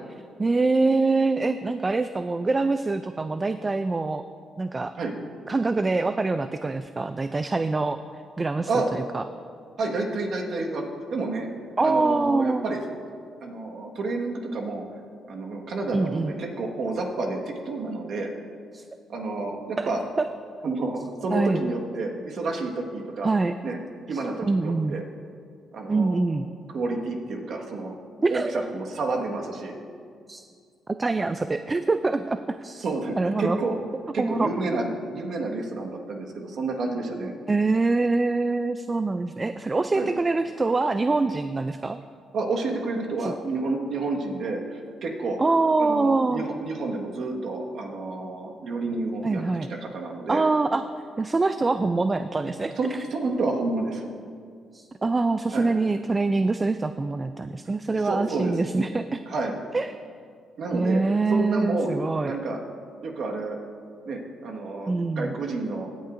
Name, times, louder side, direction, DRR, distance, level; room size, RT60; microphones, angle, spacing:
voice 1, 0.4-4.2 4.6-4.9 5.5-8.0 8.4-9.2 11.8-12.7 15.9-16.4 18.7-18.9 19.8-19.9 20.2-20.3 21.3-21.6 23.2-23.5 24.1-25.0 25.9-26.5 28.2-28.6 30.3-30.4 30.9-32.8 33.2-33.6 34.2-34.5 37.5-42.0 43.2-43.3 45.4-46.4 49.2-49.7 50.3-50.8 51.2-53.0 54.7-59.2 59.7-59.9 60.7-62.3 64.9-65.3, right 3 dB, 25° right, 10 dB, 0.3 m, -24 dB
voice 2, 9.8-10.8 11.1-11.5 11.8-12.8 13.4-14.8 15.3-18.3 19.1-20.0 20.6-23.3 23.6-23.8 24.1-25.0 25.7-26.2 26.7-27.9 28.3-29.7 32.8-33.8 34.1-37.3 39.9-40.1 42.3-45.4 45.8-49.4 49.7-50.4 52.8-54.0 55.5-55.7 58.0-58.5 59.3-59.6 60.6-61.0 61.3-61.9 62.2-62.6 63.0-63.6 64.0-65.9, right 3 dB, 60° right, 1 dB, 1.5 m, -29 dB
16.5 x 9.3 x 2.5 m, 2.2 s
cardioid pair, 90°, 0 cm